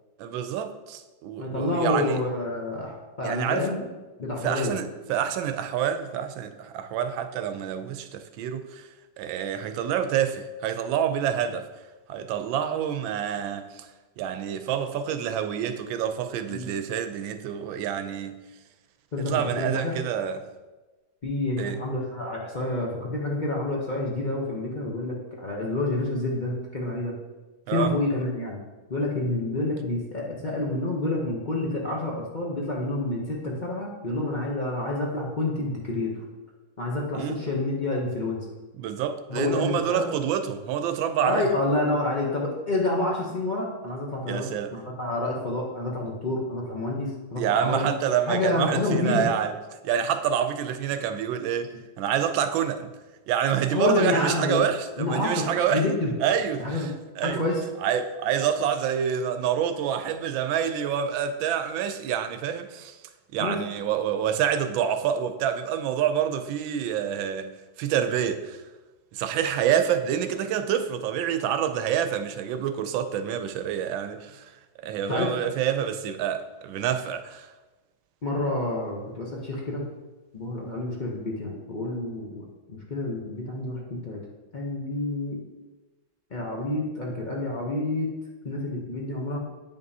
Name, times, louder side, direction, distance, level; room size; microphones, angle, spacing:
voice 1, 0.2-2.2 3.2-3.7 4.4-8.9 9.2-11.7 12.1-13.9 14.2-18.4 19.3-20.5 21.6-21.8 27.7-27.9 37.1-37.4 38.7-41.4 44.3-44.7 47.4-49.5 49.8-51.7 52.0-52.9 53.3-55.8 56.2-56.9 57.2-57.4 57.8-63.0 63.3-68.6 69.1-74.5 74.8-77.5, right 9 dB, 90° right, 1.3 m, -27 dB
voice 2, 1.4-3.8 4.2-4.7 16.5-16.7 19.1-19.9 21.2-27.1 27.7-28.6 28.9-36.1 36.8-38.4 39.3-40.1 41.2-47.9 48.3-49.3 53.7-54.6 55.0-55.4 55.7-56.1 56.6-56.9 57.2-57.6 63.4-63.6 75.1-75.3 78.2-79.8 80.3-84.2 84.5-85.4 86.3-88.1 88.4-89.4, left 2 dB, 60° left, 0.4 m, -28 dB
9.1 x 5.3 x 2.7 m
omnidirectional pair, 2.1 m